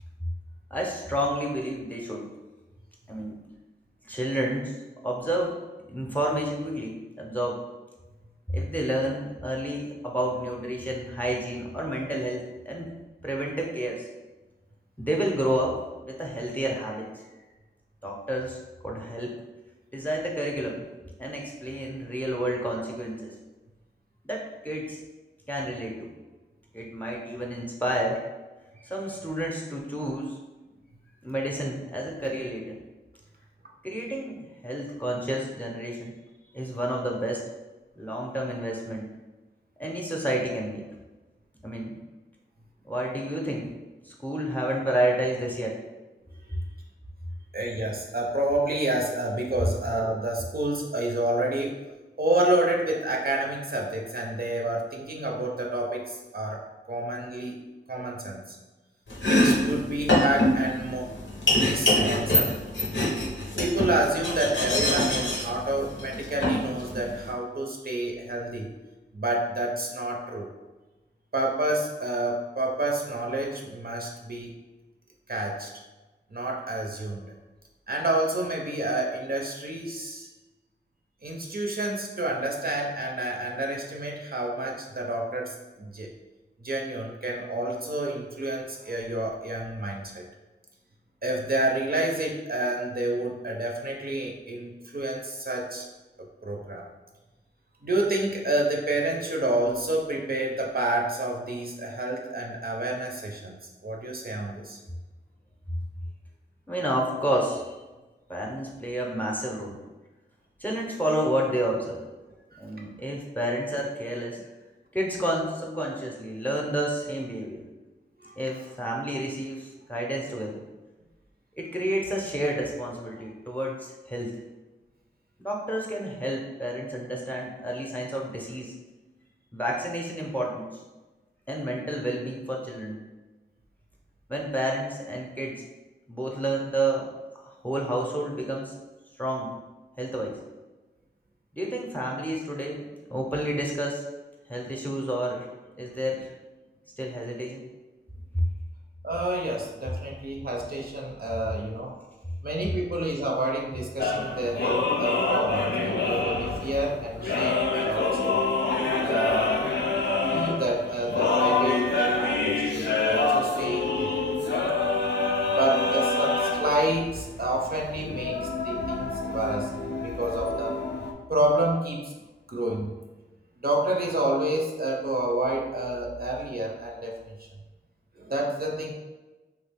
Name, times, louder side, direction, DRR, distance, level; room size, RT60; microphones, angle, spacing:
voice 1, 0.7-2.3 3.1-3.4 4.0-4.7 5.0-5.6 5.9-7.6 8.5-12.9 13.2-14.1 15.0-17.2 18.0-18.6 18.8-19.3 19.9-20.8 21.2-23.3 24.2-25.0 25.5-26.1 26.7-28.2 28.8-30.4 31.2-32.8 33.8-36.2 36.5-37.4 38.0-39.1 39.8-40.8 41.6-42.0 42.9-43.7 44.0-45.8 106.7-107.7 108.3-109.8 110.6-112.1 112.6-114.4 114.9-117.7 118.4-120.6 121.6-124.3 125.4-128.7 129.5-130.7 131.5-133.0 134.3-135.6 136.1-137.1 137.5-138.7 139.2-139.5 140.0-140.4 141.6-144.0 144.5-145.5 145.8-146.3 147.0-147.6 148.3-148.4, right 1 dB, 10° left, -1 dB, 0.6 m, -30 dB
voice 2, 47.5-51.7 52.2-56.6 56.9-57.5 57.9-58.6 59.2-61.1 61.5-62.5 63.6-68.7 69.1-70.5 71.3-74.5 75.3-75.7 76.3-77.3 77.9-80.3 81.2-86.1 86.6-90.2 91.2-95.8 96.4-96.9 97.8-103.6 103.8-104.8 118.2-118.4 149.0-151.9 152.4-158.4 159.0-159.6 160.2-164.3 165.2-169.7 170.0-170.8 171.3-172.1 172.5-172.9 173.6-177.5 178.2-178.9, right 1 dB, 55° right, -1 dB, 0.5 m, -29 dB
Domestic sounds home sounds, 59.1-67.3, left 1 dB, 90° left, 0.8 m, -25 dB
sound 1, 154.0-171.1, left 3 dB, 65° left, 0.4 m, -27 dB
3.1 x 2.3 x 3.4 m, 1.1 s
wide cardioid pair, 45°, 19 cm